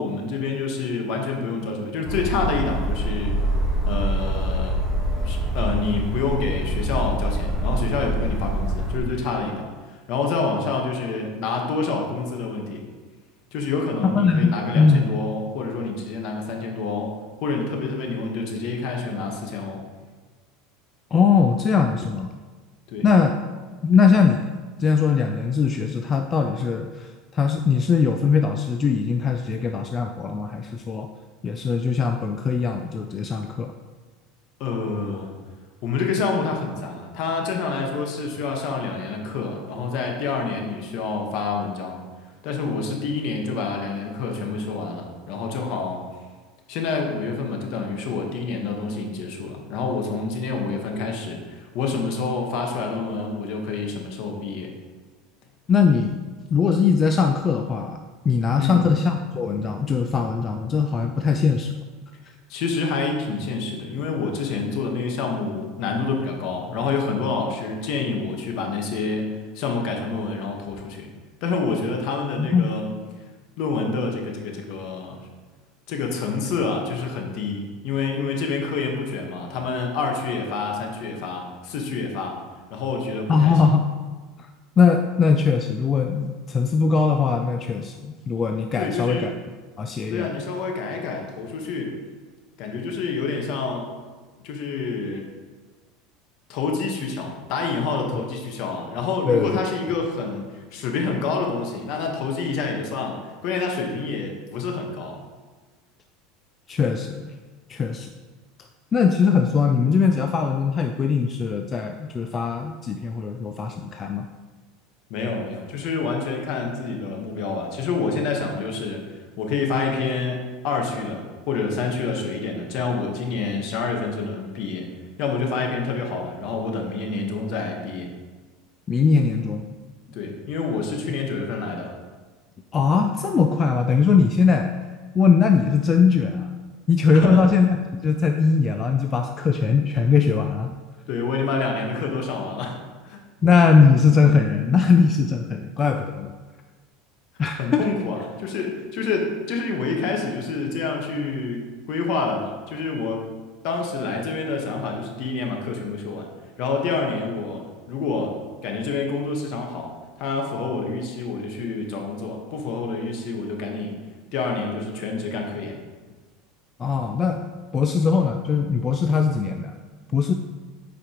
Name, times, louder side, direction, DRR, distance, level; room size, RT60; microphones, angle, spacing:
voice 1, 0.0-3.4 3.9-4.8 5.2-12.8 13.5-17.2 17.4-19.8 22.9-23.1 34.6-35.3 35.8-42.0 42.4-46.0 46.7-54.7 58.6-58.8 62.5-71.1 71.4-72.9 73.6-75.2 75.9-82.4 82.7-83.5 88.8-89.3 90.1-92.0 92.6-93.9 94.4-95.3 96.5-105.2 115.1-124.9 125.2-128.1 130.1-131.9 137.1-137.5 141.1-142.8 143.0-143.2 147.5-153.2 153.6-156.3 156.6-158.3 158.6-164.0 164.3-165.8, left 4 dB, 60° left, 2 dB, 1.2 m, -27 dB
sound 1, 2.0-9.0, right 1 dB, 5° left, 1.4 m, -25 dB
voice 2, 14.0-15.1 21.1-22.3 23.0-23.4 23.8-24.5 24.8-31.1 31.4-33.7 55.7-56.2 56.5-58.0 58.2-61.7 72.4-72.7 83.3-83.9 84.8-89.3 89.8-90.3 99.3-99.6 106.7-107.3 107.7-108.1 108.9-114.3 128.9-129.7 132.7-134.7 135.1-136.5 136.9-137.8 138.0-140.7 143.4-146.3 147.4-147.8 166.8-169.7 170.1-170.3, left 5 dB, 30° left, 5 dB, 0.4 m, -20 dB
8.4 x 5.1 x 3.0 m, 1.4 s
supercardioid pair, 130°, 0 cm